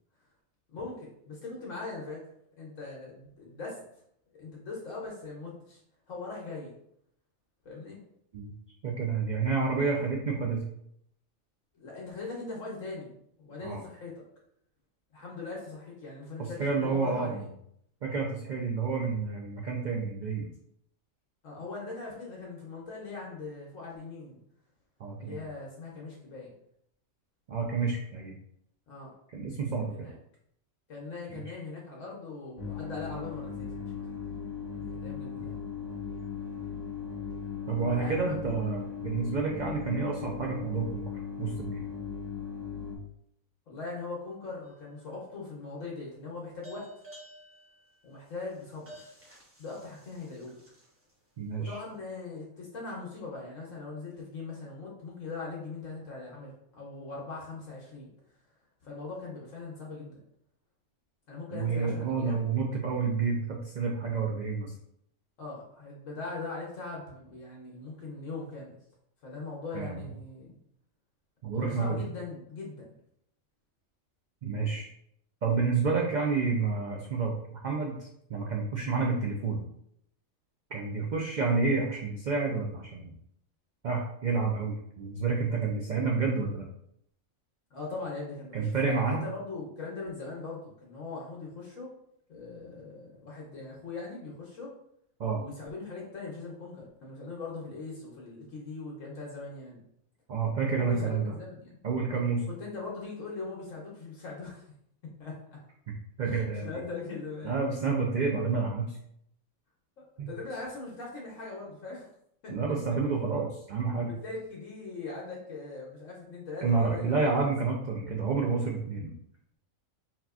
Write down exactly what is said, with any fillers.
ممكن، بس انت معايا انا فاكر انت دست انت دست اه بس ما متش، هو رايح جاي، فاهمني؟ مش فاكر أنا دي، يعني هي عربية خدتني وخدتها. لا انت خليتك انت في وقت تاني، وبعدين انت اه صحيتك، الحمد لله لسه صحيت يعني، فانا التصحيح شايف اللي هو الموضوع اه عادي. فاكر التصحيح دي اللي هو من من مكان تاني من بعيد. اه هو ده كان فين، ده كان في المنطقه اللي هي عند فوق على اليمين، اه اللي تمام. هي اسمها كمشك باين. اه كمشك أيوة. اه كان اسمه كان صعب كده. هناك، كان نايم كان ماشي. نايم هناك على الارض، وعدى عليها عربيه مرتين في الشتاء، كانت ايام جميله يعني. طب وعلى معاك كده انت، بقى. بالنسبة لك يعني كان ايه أصعب حاجة في موضوع البحر وسط البحر؟ والله يعني هو كونكر كان صعوبته في المواضيع ديت ان هو محتاج وقت ومحتاج صبر، ده اكتر حاجتين هيضايقوك. ماشي. وطبعا آه، تستنى على المصيبه بقى، يعني مثلا لو نزلت في جيم مثلا ومت، ممكن يضيع عليك جيمين تلاته تعملهم، او اربعه خمسه عشرين، فالموضوع كان بيبقى فعلا صعب جدا، انا ممكن انزل عشر واه جيمات. لو نط في أول الجيم خدت سالب حاجة وأربعين مثلا. اه هيبقى ده عليك تعب يعني ممكن يوم كامل، فده الموضوع يعني فاهم. الموضوع رخم صعب أوي. جدا جدا. ماشي. طب بالنسبة لك يعني ما اسمه ده محمد، لما كان بيخش معانا بالتليفون كان بيخش يعني ايه عشان يساعد ولا عشان اه يلعب قوي؟ بالنسبة لك انت كان بيساعدنا بجد ولا لا؟ اه طبعا يا ابني كان كان فارق بيساعد، حتى معانا؟ برضو الكلام ده من زمان برضو، كان هو محمود يخشوا، آه واحد يعني اخوه يعني بيخشوا اه وبيساعدوني في حاجات تانية مش لازم كونكر، كانوا بيساعدوني برضو في الايس وفي الكي دي والكلام بتاع زمان يعني، اه فاكر انا هما الكلام يساعدوني من ده. زمان يعني. اول كام موسم. وكنت انت برضو تيجي تقول لي هما بيساعدوك مش بيساعدوك. فاكر الايام لا دي. انت راجل زمان. لا بس انا كنت ايه بعتمد على نفسي. انت بتعمل على نفسك مش بتعرف تعمل حاجه برضه، فاهم؟ لا بس اعتمد وخلاص اهم حاجه. بتلاقي الكي دي عندك آه، مش عارف اتنين تلاته كنا على لا يا يا عم كان خمسه. اكتر من كده، عمري ما وصل لاثنين.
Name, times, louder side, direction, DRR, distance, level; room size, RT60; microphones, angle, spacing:
voice 1, 0.7-2.2 2.6-3.8 4.4-5.8 6.1-6.7 7.6-8.0 11.7-13.1 13.4-14.2 15.1-17.5 21.4-24.4 25.2-26.5 28.9-29.1 29.8-30.1 30.9-33.9 34.7-35.6 37.8-38.6 43.7-46.9 48.0-49.0 49.6-50.6 51.6-58.1 58.8-60.2 61.3-62.4 65.4-68.7 69.2-70.6 71.5-72.9 87.7-91.9 92.3-94.7 95.3-99.8 100.7-101.8 102.1-104.6 105.2-105.3 106.2-107.6 110.0-112.1 112.4-112.5 114.2-117.5, left 3 dB, 70° left, -3 dB, 1.2 m, -40 dB
voice 2, 8.8-10.6 13.6-13.8 16.4-17.4 18.0-20.5 25.0-25.4 27.5-28.4 29.3-30.1 31.3-31.6 37.7-41.0 41.4-41.8 51.4-51.8 61.5-64.7 69.7-70.0 71.4-72.0 74.4-74.9 75.4-79.6 80.7-83.1 83.8-86.7 88.5-89.2 95.2-95.4 100.3-101.3 101.8-102.4 106.2-106.7 107.4-108.9 110.2-110.3 112.5-114.1 116.6-119.1, right 4 dB, 85° right, -1 dB, 0.4 m, -29 dB
electrical hum G slightly sharp, 32.6-43.0, left 6 dB, 45° left, 0.5 m, -38 dB
sound 1, 44.6-45.2 46.6-51.1, right 1 dB, 15° right, 0.5 m, -52 dB
3.9 x 2.8 x 2.4 m, 0.71 s
omnidirectional pair, 1.4 m